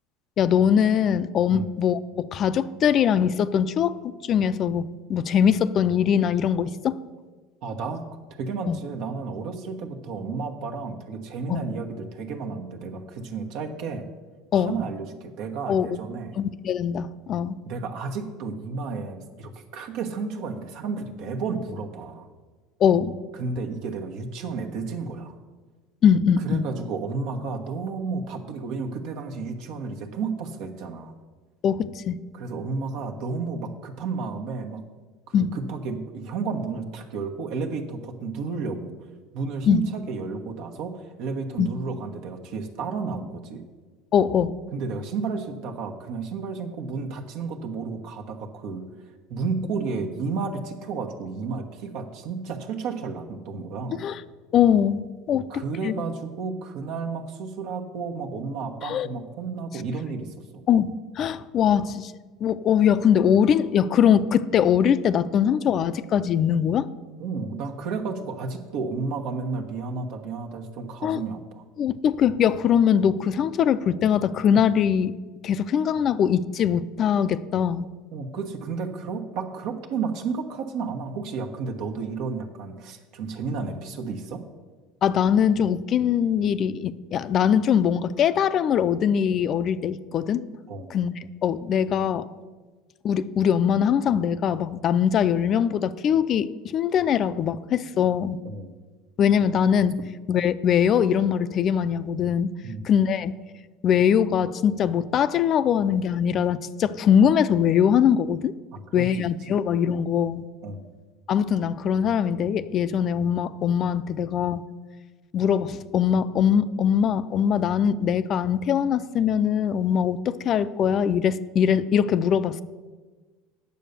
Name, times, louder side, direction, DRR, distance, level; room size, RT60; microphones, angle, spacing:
voice 1, 0.4-7.0 8.7-8.8 11.5-11.7 14.5-14.8 15.7-15.9 16.4-17.6 22.8-23.2 26.0-26.6 31.6-32.2 35.3-35.6 39.7-39.8 41.6-41.7 44.1-44.6 54.0-54.2 54.5-55.0 55.3-55.9 58.8-59.1 60.7-62.1 62.4-66.9 71.0-71.2 71.8-75.1 75.4-77.9 85.0-90.4 90.9-91.1 91.4-92.3 93.0-98.4 99.2-100.0 100.3-102.5 102.8-103.3 103.8-108.5 108.9-110.4 111.3-114.6 115.3-122.6, left 8 dB, 45° left, 14 dB, 0.4 m, -22 dB
voice 2, 7.6-8.0 8.3-14.1 14.5-16.4 17.6-22.3 23.3-25.3 26.4-31.1 32.3-34.8 35.3-38.9 39.3-43.6 44.7-48.8 49.3-54.0 55.3-60.6 67.2-71.6 78.1-84.4 90.7-90.9 98.4-98.7 102.6-102.8 108.7-109.6 110.6-110.8, right 4 dB, 70° right, 4 dB, 1.2 m, -32 dB
9.2 x 6.9 x 6.7 m, 1.4 s
supercardioid pair, 105°, 0 cm